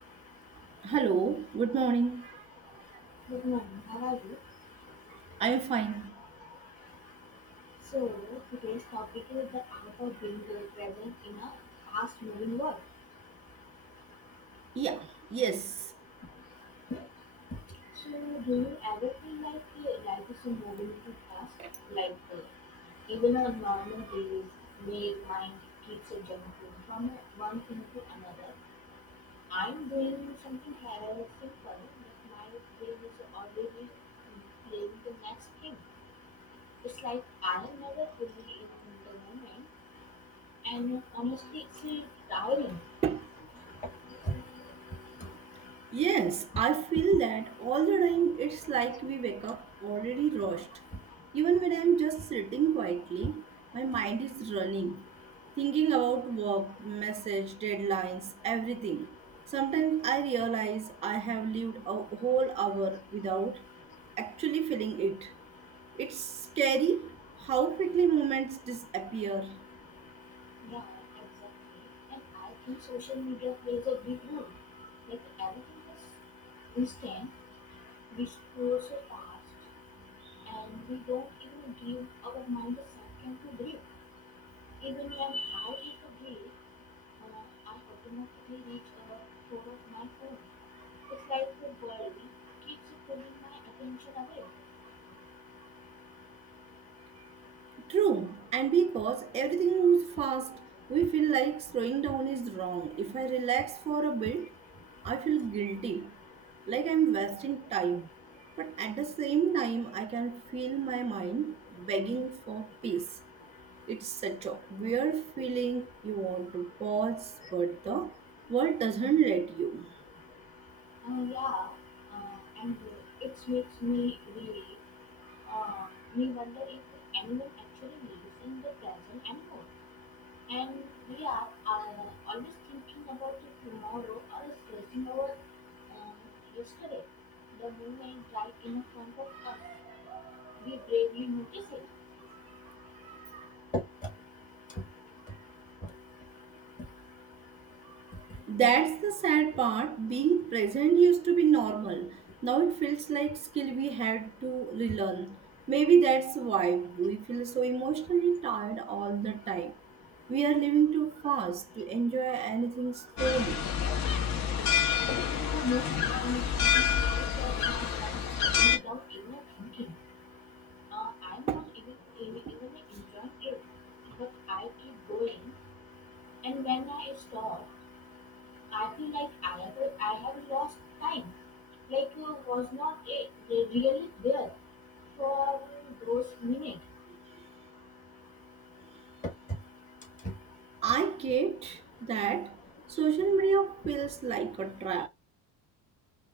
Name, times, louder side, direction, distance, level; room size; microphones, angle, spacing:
voice 1, 0.8-2.4 5.4-6.1 14.8-15.7 21.6-21.7 24.1-24.2 43.0-43.3 45.9-50.7 51.3-53.4 53.7-55.1 55.6-59.1 59.5-63.6 64.2-65.3 66.0-66.3 66.6-67.1 67.4-69.6 91.2-91.3 97.9-100.6 100.9-104.5 105.0-106.1 106.7-108.1 108.6-113.1 113.9-118.1 118.5-119.9 139.3-140.9 143.1-143.5 148.5-155.4 155.7-159.7 160.3-163.7 171.5-171.7 172.3-172.5 190.8-191.8 192.1-192.6 192.9-195.1, right 7 dB, 15° right, 0.4 m, -29 dB
voice 2, 3.3-3.6 3.9-4.2 7.9-8.2 8.6-9.0 9.3-9.5 10.0-10.9 11.3-11.4 11.9-12.7 18.1-19.6 19.8-20.9 21.9-22.1 23.1-24.4 24.8-25.5 26.9-27.1 27.4-27.8 29.5-30.3 30.9-31.2 33.6-33.7 34.7-34.9 37.0-38.0 40.6-42.0 42.3-42.8 70.7-70.8 72.7-74.4 75.4-75.5 76.8-77.2 78.2-78.3 78.6-78.8 80.5-81.2 81.8-82.0 82.5-82.7 83.3-83.4 83.6-83.7 84.8-85.8 88.1-88.2 88.7-88.8 91.3-91.5 91.8-92.1 93.8-94.0 121.1-121.7 122.6-122.8 123.2-124.1 124.4-124.6 125.5-125.8 126.1-126.4 127.3-127.4 128.5-128.6 130.5-130.8 131.2-132.4 133.2-133.3 133.9-134.0 134.9-135.3 138.3-138.8 140.7-141.4 165.4-165.9 166.1-166.7 167.0-167.8 168.6-169.0 169.6-169.7 170.9-171.3 172.2-172.4 173.4-173.5 174.5-174.7 175.1-175.3 176.4-177.6 178.7-180.7 181.0-181.2 181.9-183.2 183.5-184.0 184.2-184.5 185.2-185.6 186.1-186.7, left 4 dB, 20° left, 1.4 m, -34 dB
sound 1, 163.2-168.8, left 8 dB, 45° left, 0.8 m, -28 dB
5.3 x 2.4 x 2.3 m
cardioid pair, 165°, 40 cm